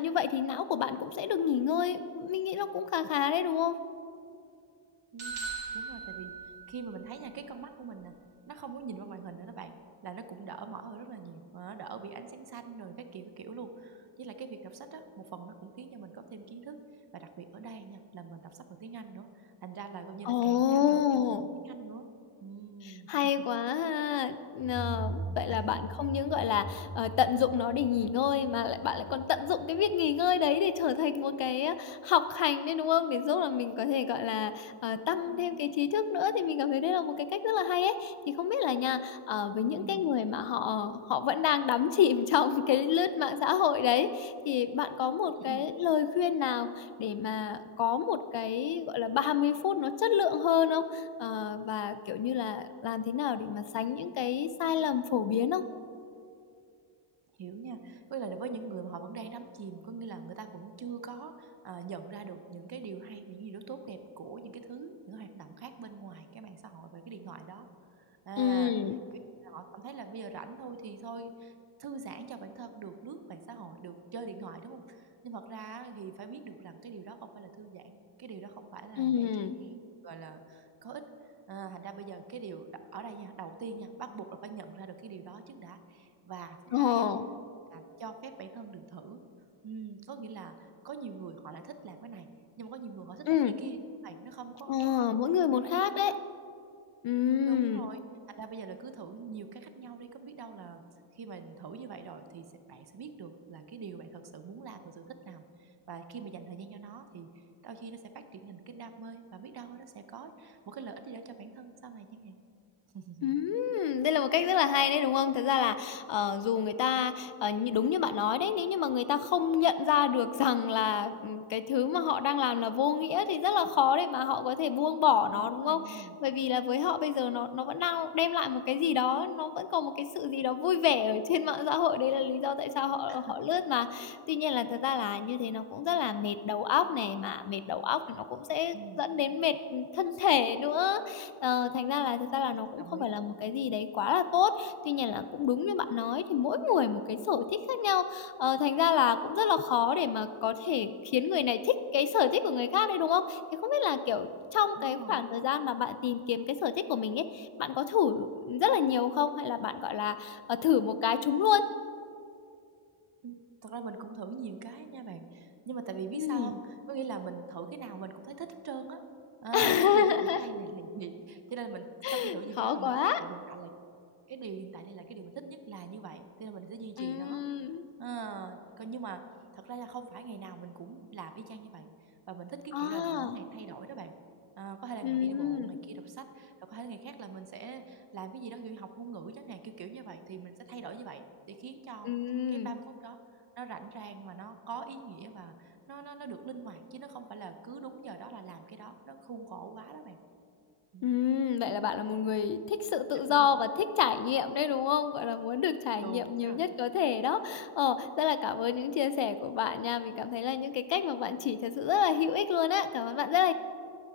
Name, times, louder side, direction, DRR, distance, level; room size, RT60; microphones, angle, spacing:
voice 1, 0.0-3.8 20.3-21.4 22.8-55.6 68.4-69.0 79.0-79.6 86.7-87.3 93.3-93.6 94.7-96.1 97.0-97.9 113.2-161.6 166.1-166.6 169.5-170.4 172.0-173.2 177.0-177.8 182.7-183.4 185.0-185.8 192.0-192.7 201.0-203.7 204.0-213.5, left 9 dB, 65° left, 13 dB, 0.5 m, -29 dB
Shop Bell, 5.2-7.1, right 5 dB, 80° right, 2.8 m, -39 dB
voice 2, 5.7-6.4 6.7-8.2 8.5-9.8 10.0-16.8 17.1-22.1 22.4-23.1 25.5-25.8 34.9-35.7 39.6-40.1 45.4-45.6 57.4-67.7 68.0-68.7 69.4-81.1 81.5-87.1 87.7-89.2 89.6-92.3 92.6-95.2 95.6-95.8 96.1-96.2 97.4-98.0 98.3-100.8 101.1-112.4 112.9-113.4 125.3-126.2 133.1-133.4 138.7-139.0 142.8-143.1 154.8-155.3 163.2-169.0 169.4-173.7 174.3-177.7 178.0-179.3 179.5-181.9 182.3-184.1 184.6-192.1 192.5-200.2 200.9-201.2 203.4-203.5 206.0-206.6, right 5 dB, 50° right, 9 dB, 0.8 m, -43 dB
giant dog I, 24.6-31.2, right 2 dB, 10° right, 0.5 m, -41 dB
9.8 x 8.1 x 4.9 m, 2.5 s
wide cardioid pair, 110°, 49 cm